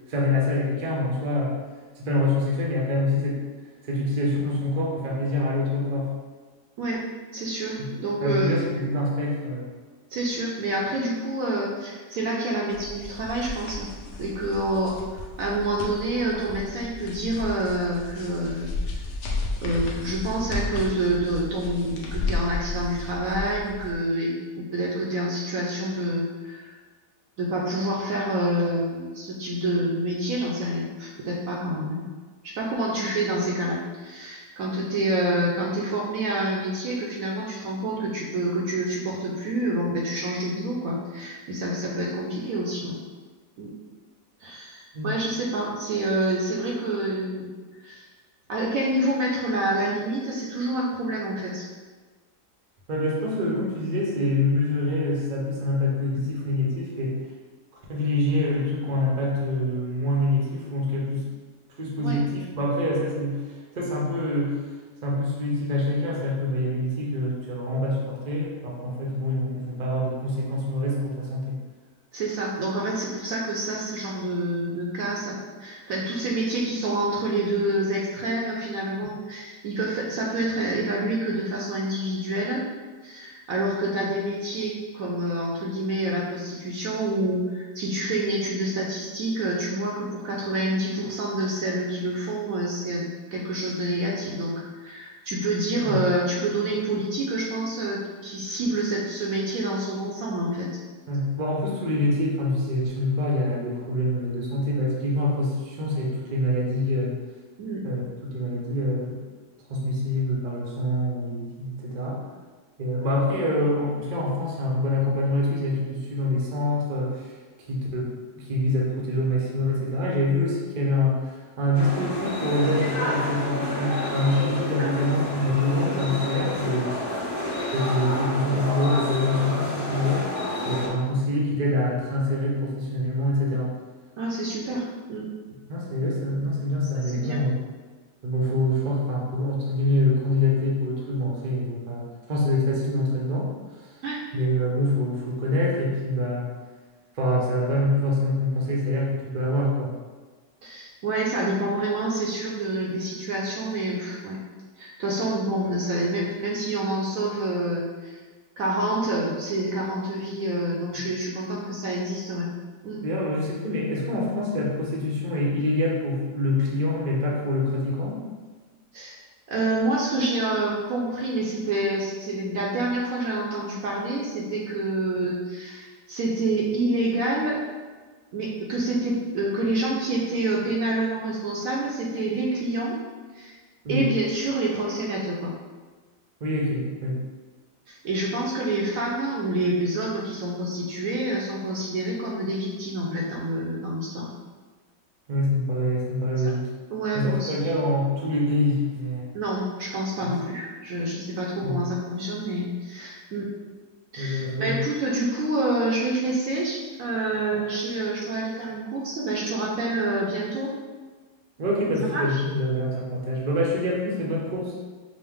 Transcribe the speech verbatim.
faire des massages avec des carmes, en soi, c'est pas une relation sexuelle, mais il y a quand même aussi cette, cette utilisation de son corps pour faire plaisir à l'autre corps. Ouais, c'est sûr. Donc, Ouais, donc euh, déjà, ça fait tout un spectre. euh. c'est sûr. Mais après, du coup, euh, c'est là qu'il y a la médecine du travail, je pense. Et que, euh, à un moment donné, euh, ton médecin il peut dire euh, que, euh, je pense à cause de, de ton, que tu es en accident du travail, ou que et- ou peut-être que tu es en situation de ne pas pouvoir faire euh, ce type de métier, j'en sais rien. Peut-être pas. Moi. Je sais pas comment tu fais dans ces cas-là. Quand tu es, euh, quand t'es formé à un métier, que finalement tu te rends compte que tu peux, que tu le supportes plus, bon, ben, tu changes de boulot, quoi. Mais ça, ça peut être compliqué aussi. Ouais, je sais pas. C'est euh, c'est vrai que à quel niveau mettre la, la limite, c'est toujours un problème en fait. Ouais, mais je pense que, comme tu disais, c'est mesurer euh, sa- son impact positif ou négatif et privilégier euh, les trucs qui ont un impact euh, moins négatif ou en tout cas plus, plus Ouais, positif. Bon, après, ça, c'est ça, c'est un peu, euh, c'est un peu subjectif à chacun. C'est-à-dire que bah, il y a des métiers que tu vas vraiment pas supporter, alors qu'en fait, bon, ils vont, ils vont pas avoir de conséquences mauvaises pour ta santé. c'est ça. Donc en fait, c'est pour ça que ça, ce genre de, de cas, ça, enfin, tous ces métiers qui sont entre les deux extrêmes, finalement, ils peuvent, ça peut être évalué que de façon individuelle. Alors que tu as des métiers comme, euh, entre guillemets, la prostitution, où si tu fais une étude de statistique, euh, tu vois que pour quatre-vingt-dix pour cent de celles qui le font, euh, c'est quelque chose de négatif. Donc, tu peux dire, Ouais. euh, tu peux donner une politique, je pense, euh, qui cible cette- ce métier dans son ensemble, en fait. Ouais. Bon, en plus, tous les métiers enfin, d'utilisation du corps, il y a des problèmes euh, de santé. Bah, typiquement, la prostitution, c'est toutes les maladies, euh, Mm. euh, toutes les maladies euh, transmissibles par le sang ou le liquide, et cetera. Et, euh, bon, après, euh, en tout cas, en France, il y a un bon accompagnement et tout. C'est-à-dire que tu peux te suivre dans des centres euh, qui, te, qui visent à te protéger au maximum, et cetera. J'avais vu aussi qu'il y avait un, un dispositif pour les hommes qui font de la prostitution, un échange d'accompagnement qui est donné dans un salaire de quelques, quelques milliers d'euros, ça dépend sur site si tu veux, et pour un conseiller qui t'aide à te réinsérer professionnellement, et cetera. Ah, c'est super. Mm. Non, c'est ouais, c'est non, c'est bien ça, Ça, mais c'est bien. bon, euh, mais bon, faut, je pense, enfin, faut entre guillemets euh, candidater pour le truc. Bon, après, il faut pas, je pense que ça va être facile d'entrer dedans, mais euh, bon, faut, faut le connaître et puis bah, enfin, ça va pas non plus forcément compenser les salaires que tu peux avoir, quoi. Ouais, ça dépend vraiment, c'est sûr, de- des situations, mais pff, ouais. De toute façon, bon, ça, même, même si on en sauve euh, quarante, euh, c'est quarante vies, euh, donc je, je suis contente que ça existe, ouais. Mm. D'ailleurs, euh, je sais plus, mais est-ce qu'en France, la prostitution est illégale pour le client, mais pas pour le pratiquant? Euh, moi, ce que j'ai euh, compris, mais c'était c'était la dernière fois que j'en ai entendu parler, c'était que c'était illégal, mais que c'était euh, que les gens qui étaient euh, pénalement responsables, c'était les clients et Ok. bien sûr les proxénètes, quoi. Oui, ok. Oui. Et je pense que les femmes ou les, les hommes qui sont prostitués euh, sont considérés comme des victimes en fait dans le, dans l'histoire. Ouais, ça me paraît, ça me paraît Ça, logique. ouais, Mais ça, moi c'est pas le aussi. cas dans tous les pays. Mais, Non, je pense pas non plus. Je, je sais pas trop ouais. comment ça fonctionne, mais. Hmm. Mais bon, Bah après. écoute, du coup, euh, je vais te laisser. Euh, j'ai, euh, je dois aller faire une course. Bah, je te rappelle euh, bientôt. Ouais, ok, pas de Ça soucis, bah, du coup, marche? je vais regarder sur le partage. Bon, bah, je te dis à plus et bonne course.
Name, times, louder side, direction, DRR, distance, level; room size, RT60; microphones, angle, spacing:
voice 1, 0.1-1.5 2.0-3.4 3.8-6.1 7.8-7.9 8.2-9.7 44.9-45.1 52.9-57.2 57.9-61.3 61.8-63.5 63.8-64.6 65.0-71.6 95.8-96.0 101.1-107.1 107.8-109.2 109.7-112.2 112.8-117.3 117.7-118.1 118.3-121.3 121.6-126.9 127.7-130.3 130.6-133.7 135.7-137.5 138.2-142.0 142.3-143.5 144.3-146.5 147.1-149.9 163.0-168.2 183.8-184.0 186.4-187.2 195.3-196.7 197.1-199.3 200.2-200.3 201.6-201.8 204.2-204.8 207.5-207.6 211.6-214.7, left 1 dB, 45° right, -3 dB, 0.5 m, -25 dB
voice 2, 7.3-8.6 10.1-13.9 14.2-18.7 19.6-26.8 27.4-32.0 32.4-43.0 43.6-43.7 44.4-47.5 47.8-48.1 48.5-51.7 62.0-62.2 72.1-82.6 83.0-100.7 107.6-107.8 124.8-125.0 134.2-135.3 137.1-137.4 144.0-144.2 150.6-154.4 154.8-158.2 158.6-162.5 162.8-163.0 168.9-169.2 169.5-177.6 178.3-183.0 183.3-183.6 183.9-185.5 187.9-194.3 196.9-197.5 199.3-203.5 204.1-210.7 212.1-212.4, right 1 dB, 65° right, -3 dB, 0.9 m, -27 dB
sound 1, 12.7-23.9, left 3 dB, 80° left, 1.2 m, -33 dB
sound 2, 121.7-130.9, left 1 dB, 45° left, 1.1 m, -30 dB
5.2 x 2.0 x 3.5 m, 1.4 s
omnidirectional pair, 1.8 m